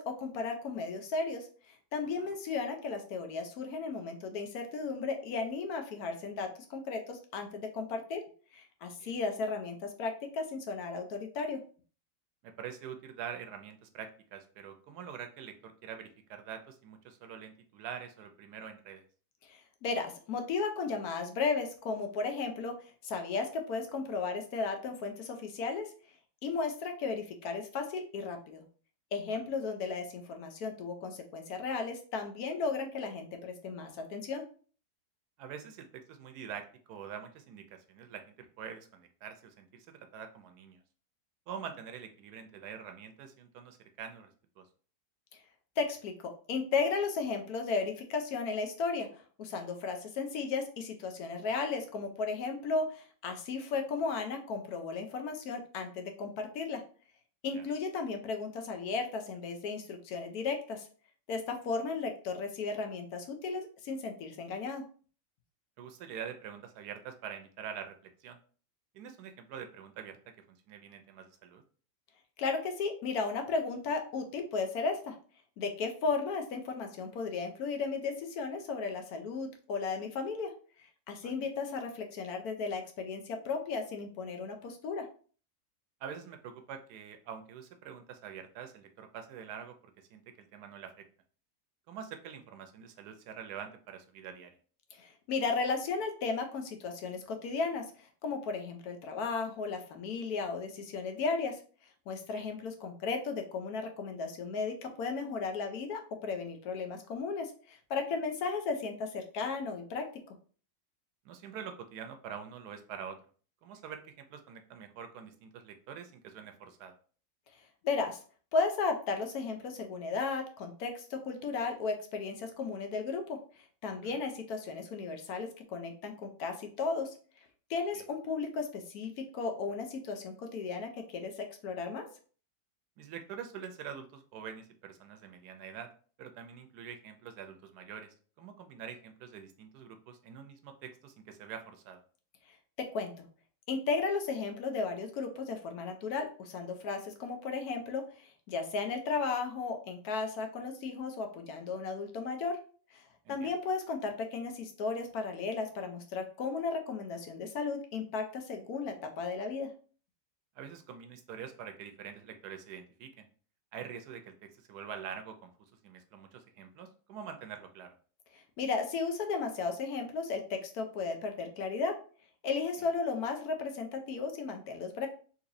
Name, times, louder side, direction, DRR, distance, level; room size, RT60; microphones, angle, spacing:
voice 1, 0.0-8.2 8.5-11.6 19.4-22.7 23.0-25.9 26.4-28.6 29.1-34.5 45.3-45.4 45.8-46.1 46.5-49.1 49.4-56.8 57.4-60.9 61.3-64.8 72.4-75.1 75.6-80.5 81.1-85.1 94.9-101.6 102.1-110.1 117.8-118.2 118.5-123.4 123.8-127.1 127.7-132.1 142.9-143.2 143.7-152.6 152.9-153.0 153.3-159.7 168.3-171.9 172.4-175.1, left 4 dB, 80° left, 5 dB, 1.2 m, -35 dB
voice 2, 12.4-19.0 29.3-29.4 35.4-40.8 41.5-44.3 44.6-44.7 57.5-57.7 65.8-67.9 68.2-68.4 68.9-70.2 70.5-71.6 81.2-81.3 86.0-91.0 91.9-94.5 102.3-102.4 111.2-113.2 113.6-116.9 124.0-124.2 127.9-128.0 133.0-135.9 136.2-142.0 153.2-153.5 160.6-163.3 163.7-165.5 165.8-167.9, right 8 dB, 85° right, 7 dB, 1.1 m, -45 dB
3.9 x 2.9 x 2.5 m, 0.41 s
omnidirectional pair, 1.6 m